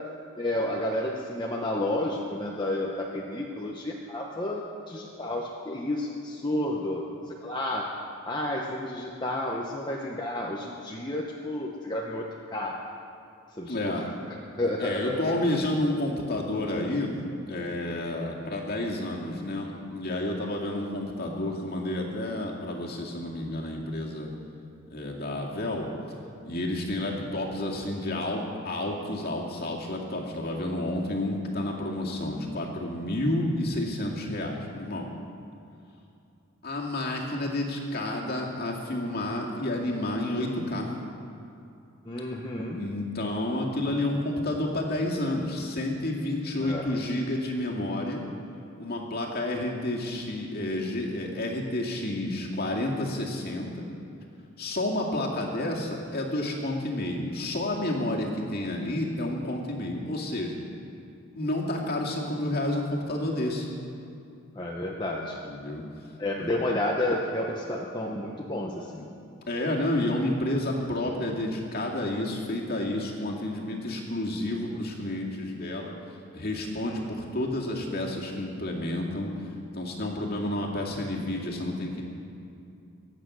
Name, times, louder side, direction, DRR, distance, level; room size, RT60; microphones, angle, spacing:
voice 1, 0.4-7.9 8.2-12.2 12.5-12.8 13.6-14.0 14.6-15.4 42.0-42.8 46.6-46.9 64.5-65.4 66.2-69.1, left 1 dB, 20° left, -2 dB, 0.9 m, -31 dB
voice 2, 13.7-14.0 14.8-17.2 17.5-24.3 24.9-25.9 26.4-35.0 36.6-40.9 42.7-48.2 48.8-53.9 54.6-60.6 61.4-63.7 65.2-65.8 66.4-66.5 69.0-69.1 69.5-75.9 76.3-79.3 79.7-82.0, left 1 dB, 45° left, -1 dB, 2.2 m, -30 dB
23.5 x 9.0 x 6.2 m, 2.6 s
head